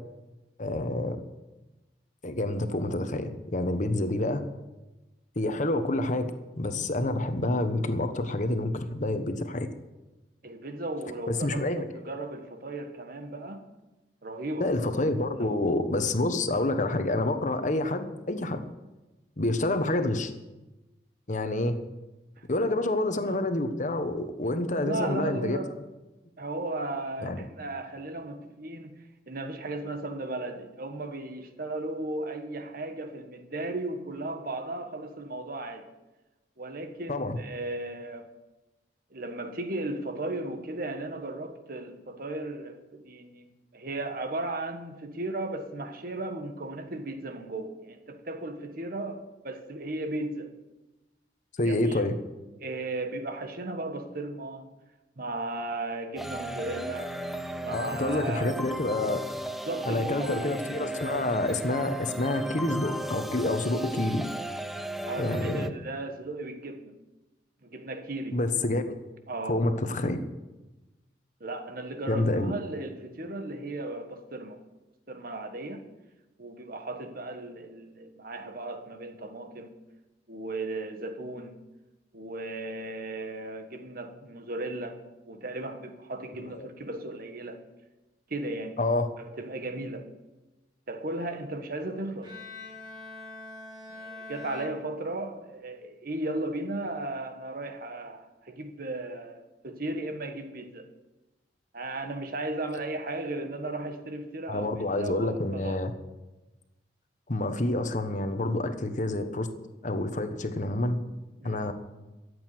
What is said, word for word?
آه، جامده فوق ما تتخيل. يعني البيتزا دي بقى هي حلوه وكل حاجه، بس انا بحبها يمكن من اكتر الحاجات اللي ممكن احبها هي البيتزا في حياتي. البيتزا، ولو بس مش من اي جرب مكان. جرب الفطاير كمان بقى، لا رهيبة. الفطاير برضه، بس بص اقول لك على حاجه، انا بكره اي حد اي حد بيشتغل بحاجه غش. يعني ايه؟ يقول لك يا باشا والله ده سمنه بلدي وبتاع و... وانت اساسا لا لا لا انت لا جبت لا. هو يعني. احنا خلينا متفقين ان مفيش حاجة اسمها سمنة بلدي، هما بيشتغلوا اي حاجة في المداري وكلها ببعضها، خلاص الموضوع عادي. ولكن طبعا. آه، لما بتيجي الفطاير وكده، يعني انا جربت الفطاير، يعني هي عباره عن فطيره بس محشيه بقى بمكونات البيتزا من جوه، يعني انت بتاكل فطيره بس هي بيتزا زي ايه جميله. طيب؟ آه، بيبقى حاشينها بقى بسطرمه مع جبنه موتزاريلا اه انت قصدك الحاجات اللي هي مع، بتبقى. بالظبط انا اكلت قبل كده فطيره الفطيره. اسمها اسمها اسمها كيري صدق او كيري او صدق كيري. اه ده ده آه. ده صدق بالجبنه، جبنه كيري. بس جامد فوق اه. ما تتخيل. لا انا اللي جامده قوي. جربتها ال- الفطيره اللي هي بسطرمه، بسطرمه العاديه، وبيبقى حاطط بقى ال- ال- معاها بقى ما بين طماطم وزيتون وجبنه موزاريلا، وتقريبا بيبقى حاطط جبنه تركي بس قليله كده يعني. اه فبتبقى جميله، تاكلها انت مش عايزه تخلص. يعني جت عليا فتره آه، ايه يلا بينا، آه، انا رايح آه، هجيب آه، فطير يا اما اجيب بيتزا. انا مش عايز اعمل اي حاجه غير ان انا اروح اشتري فطيره انا او برضو بيتزا عايز اقول لك ان وخلاص. هما في اصلا يعني برضو اكل كده زي البروست او الفرايد تشيكن عموما. مم. انا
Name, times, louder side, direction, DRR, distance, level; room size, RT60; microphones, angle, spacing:
voice 1, 0.6-1.2 2.2-4.4 5.3-6.3 6.6-9.7 11.3-11.9 14.6-18.6 19.4-20.3 21.3-21.7 22.5-25.6 27.2-27.4 37.1-37.4 51.6-52.1 57.7-59.2 59.9-64.2 65.2-65.7 68.3-69.0 69.4-70.2 72.1-72.5 86.5-86.7 88.8-89.1 104.5-105.9 107.3-109.5 109.8-111.0 111.4-111.7, left 2 dB, 45° left, 8 dB, 1.2 m, -28 dB
voice 2, 10.4-13.6 14.2-14.7 15.3-15.6 22.4-22.5 23.3-23.4 24.7-25.7 26.4-35.9 36.6-38.3 39.1-50.5 51.6-52.0 52.6-54.7 55.2-57.2 57.6-58.6 59.6-60.3 61.0-61.3 65.0-66.9 67.6-68.4 69.3-69.6 71.4-74.6 75.1-75.8 76.4-79.7 80.3-81.6 82.1-85.0 85.2-87.6 88.3-88.8 89.2-90.1 90.9-92.3 93.9-100.9 101.7-104.7 105.0-105.8 111.4-111.7, right 2 dB, 55° right, 7 dB, 1.5 m, -36 dB
Ethereal Orchestra, 56.2-65.7, right 1 dB, ahead, 0.7 m, -35 dB
Bowed string instrument, 92.2-95.6, left 3 dB, 25° right, 3.2 m, -44 dB
14.0 x 8.3 x 9.5 m, 1.1 s
head